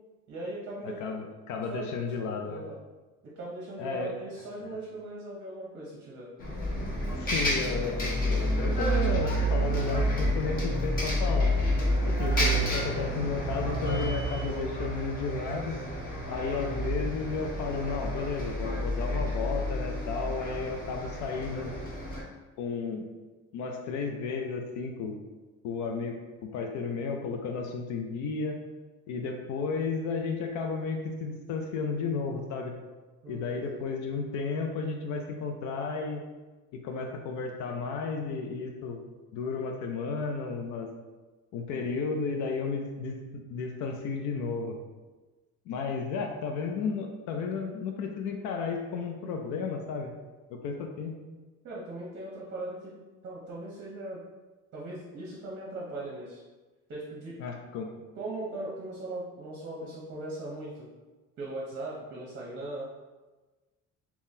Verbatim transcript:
E aí acaba, Acaba, acaba sabe? deixando de lado, né? Aham. E acaba deixando de lado, É, e só de noite que eu vou resolver alguma coisa se tiver. sim, eu, eu já falando agora com o cliente que pra falar. Porque no meu caso também acaba deixando de lado. Aí às vezes eu falo, não, beleza, vou dar uma volta, né, tal. Aí eu acabo saindo com umas três vezes assim com, com o amigo, com o parceiro meu, colocando assunto em dia. E depois a gente acaba meio que se distanciando de novo, sabe? E daí Uhum. depois de um tempo a gente vai se encontrar e, e começa a conversar mais e, e isso dura uma semana, umas, um período e daí eu me dis- distancio de novo. Mas é, talvez não, talvez eu não precise encarar isso como um problema, sabe? Eu penso assim. Cara, também tem outra parada que tal, talvez seja. Talvez isso também atrapalhe nisso. Que é tipo de. Ah, como? Como, eu- como eu sou uma, não sou uma pessoa que conversa muito pelo WhatsApp, pelo Instagram,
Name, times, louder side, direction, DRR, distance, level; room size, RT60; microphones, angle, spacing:
voice 1, 0.3-1.0 1.7-1.9 2.5-2.8 3.2-6.3 33.2-33.6 51.6-52.9 53.2-54.2 54.7-56.4 56.9-57.4 58.2-60.9 61.4-62.9, right 2 dB, 40° right, -4 dB, 0.7 m, -39 dB
voice 2, 0.8-2.6 3.8-4.2 7.1-11.5 12.0-15.8 16.3-21.7 22.6-23.1 23.5-25.2 25.6-28.6 29.1-32.7 33.3-36.2 36.7-39.0 39.3-40.9 41.5-43.2 43.5-44.8 45.7-50.1 50.5-51.2 57.4-57.9, left 4 dB, 75° left, 3 dB, 0.5 m, -33 dB
Bus, 6.4-22.2, equal, 30° left, 0.8 m, -29 dB
3.6 x 2.9 x 2.7 m, 1.2 s
cardioid pair, 170°, 29 cm